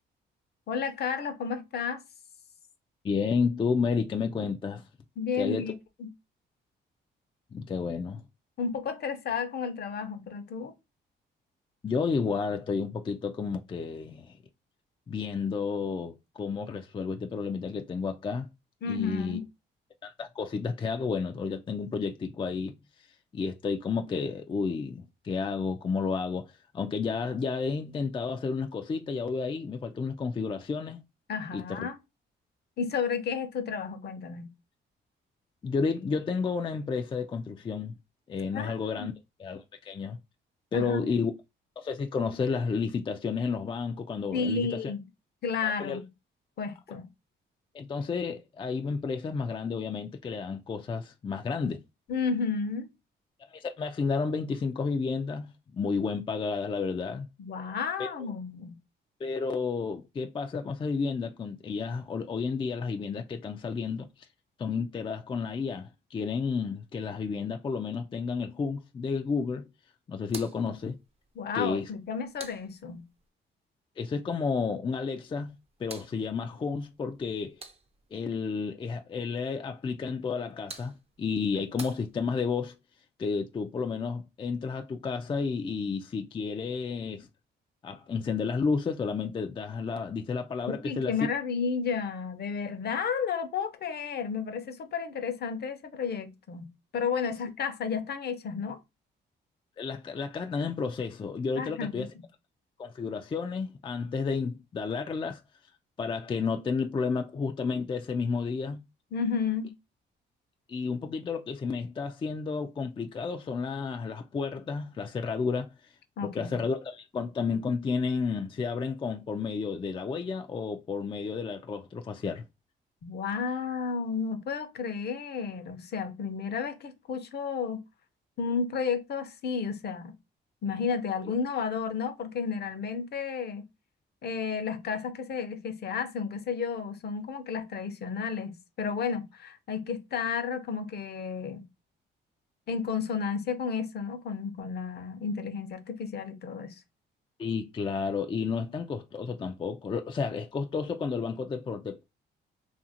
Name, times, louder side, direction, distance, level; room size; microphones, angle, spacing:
voice 1, 0.7-2.0 5.2-5.7 6.0-6.1 8.6-10.7 18.8-19.5 31.3-32.0 32.8-34.5 38.5-39.1 40.7-41.1 44.3-45.0 45.4-46.0 46.6-47.0 52.1-52.9 57.4-58.7 71.4-73.0 90.7-98.8 101.6-102.1 109.1-109.7 116.2-116.6 123.0-127.8 128.4-130.2 130.6-133.7 134.2-141.6 142.7-146.8, left 6 dB, 55° left, 0.7 m, -32 dB
voice 2, 3.0-4.8 5.4-5.7 7.5-8.2 11.8-14.4 15.1-18.5 18.9-19.4 20.0-22.7 23.3-26.5 26.7-31.0 31.5-31.9 35.6-37.9 38.3-39.1 39.4-40.2 40.7-41.3 41.8-44.9 45.6-46.0 47.7-51.8 53.5-57.3 58.0-58.1 59.2-64.1 64.6-69.7 70.1-71.0 71.5-71.9 74.0-75.5 75.8-77.6 78.1-82.8 83.2-87.3 87.8-91.1 99.8-102.1 102.8-105.4 106.0-108.8 110.7-115.7 116.2-122.4 147.4-152.0, left 5 dB, 25° left, 0.4 m, -31 dB
sound 1, 70.2-73.3 75.3-78.2 80.2-82.7, right 4 dB, 30° right, 0.6 m, -49 dB
2.8 x 2.5 x 2.8 m
cardioid pair, 90°, 20 cm